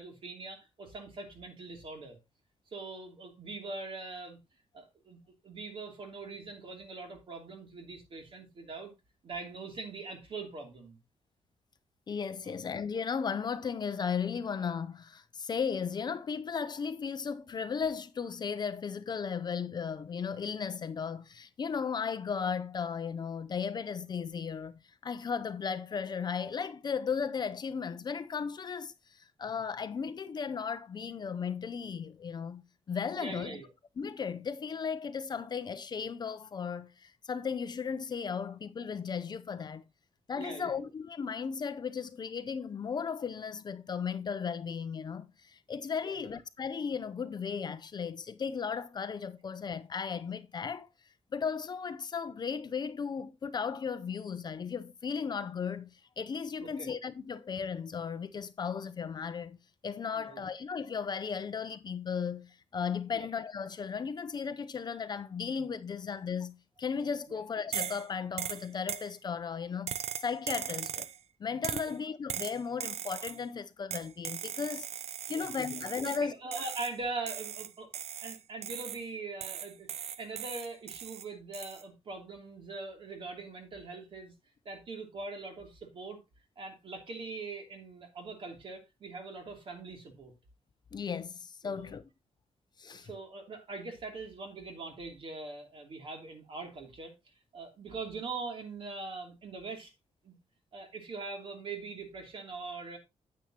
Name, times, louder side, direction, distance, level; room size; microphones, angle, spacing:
voice 1, 0.0-2.2 2.7-4.4 4.7-8.9 9.2-11.0 12.4-12.6 33.2-33.7 40.3-40.9 46.0-46.4 56.6-56.9 60.1-60.4 63.1-63.3 67.3-67.4 71.8-71.9 75.3-84.3 84.6-86.2 86.6-90.3 91.6-91.9 92.9-99.9 100.2-100.3 100.7-103.0, right 3 dB, 50° right, 2.8 m, -42 dB
voice 2, 12.1-32.6 32.9-33.6 34.0-39.8 40.3-50.9 51.3-59.6 59.8-71.1 71.4-74.9 75.3-76.7 90.9-92.1 92.8-93.1, left 6 dB, 40° left, 0.5 m, -36 dB
sound 1, 67.7-68.1 68.4-69.1 69.9-71.2 71.6-71.9 72.3-73.4 73.9-76.2 76.5-77.0 77.3-79.1 79.4-81.2 81.5-81.8, right 9 dB, 65° right, 0.5 m, -39 dB
9.2 x 8.6 x 2.9 m
wide cardioid pair, 150°, 12 cm